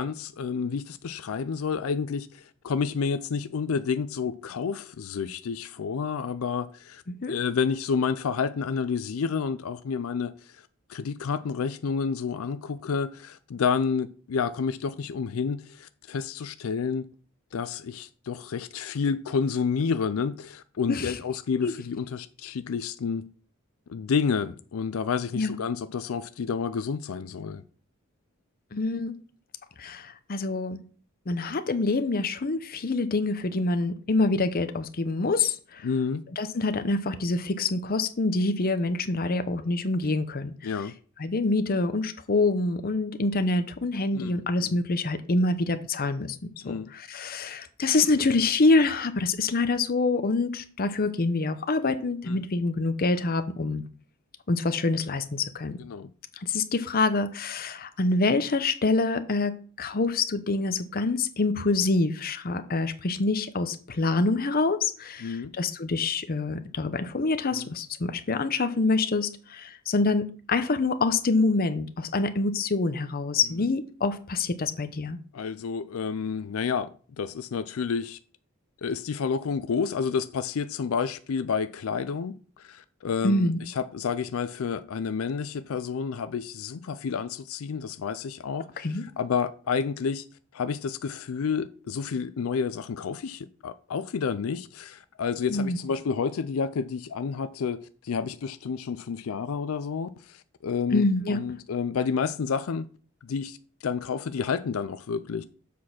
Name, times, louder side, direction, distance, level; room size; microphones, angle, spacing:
voice 1, 0.0-7.0 7.3-10.5 10.9-17.0 17.5-23.3 23.9-27.6 35.8-36.2 40.6-40.9 44.1-44.7 46.6-46.9 52.2-52.5 55.8-56.1 65.2-65.5 67.5-67.7 75.3-76.9 77.2-78.2 78.8-88.9 89.2-90.2 90.5-102.8 103.2-103.6 103.8-105.4, left 6 dB, 85° left, 0.4 m, -30 dB
voice 2, 7.1-7.4 20.9-21.2 21.6-21.7 25.4-25.5 28.7-29.1 29.8-30.8 31.3-35.9 36.3-40.5 41.2-46.4 46.6-53.8 54.5-55.8 56.4-75.2 83.2-83.6 88.8-89.0 95.5-95.8 100.9-101.4, left 3 dB, 45° left, 0.7 m, -26 dB
7.4 x 4.2 x 5.9 m
head